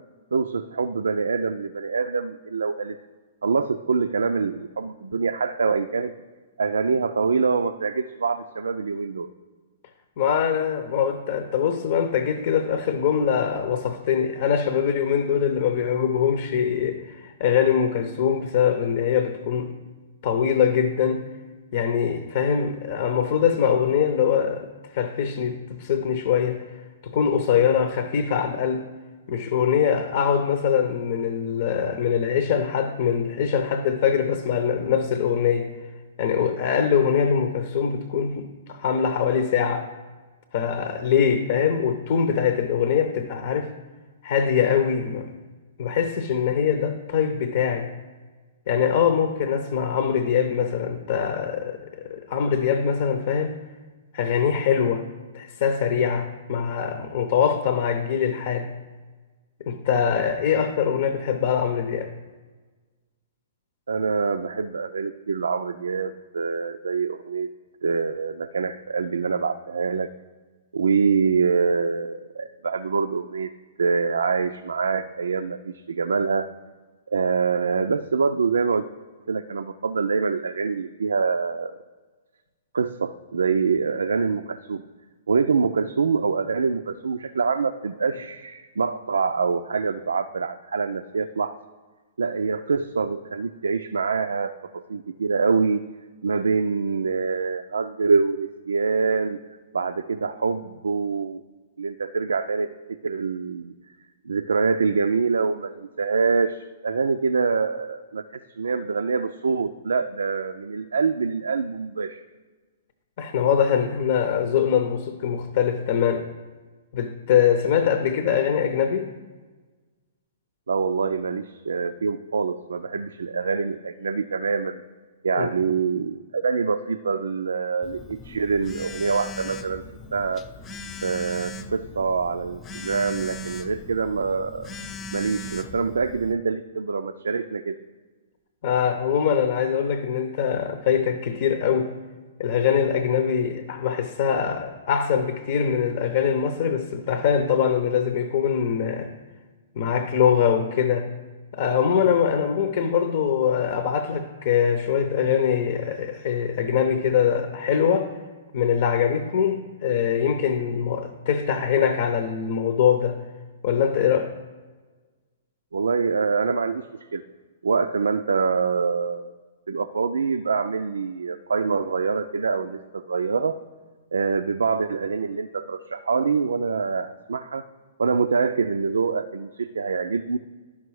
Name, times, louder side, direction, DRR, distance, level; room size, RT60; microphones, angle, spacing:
voice 1, 0.3-3.0 3.4-6.1 6.6-9.3 63.9-67.5 67.8-70.1 70.7-73.5 73.8-76.5 77.1-78.9 79.3-81.8 82.7-84.8 85.3-91.6 92.2-95.8 96.2-99.4 99.7-101.4 101.8-102.7 103.0-103.7 104.3-112.2 120.7-124.8 125.2-129.8 130.1-130.5 131.0-134.7 135.1-137.8 165.7-166.9 167.1-167.2 167.6-169.3 169.7-173.6 174.1-177.6 178.0-180.4, right 5 dB, 85° right, 9 dB, 0.4 m, -25 dB
voice 2, 10.2-19.7 20.2-21.3 21.7-26.6 27.0-28.9 29.3-35.7 36.2-39.9 40.5-43.7 44.2-45.3 45.8-47.9 48.7-53.5 54.1-55.1 55.3-58.7 59.7-62.1 113.2-116.2 116.9-119.1 125.4-125.5 138.6-141.9 142.4-149.1 149.8-151.1 151.5-158.1 158.5-163.2 163.6-164.3, left 8 dB, 55° left, 7 dB, 0.8 m, -23 dB
Telephone, 127.8-136.3, left 1 dB, 25° left, 0.7 m, -39 dB
11.0 x 5.9 x 4.7 m, 1.3 s
hypercardioid pair, 125°, 0 cm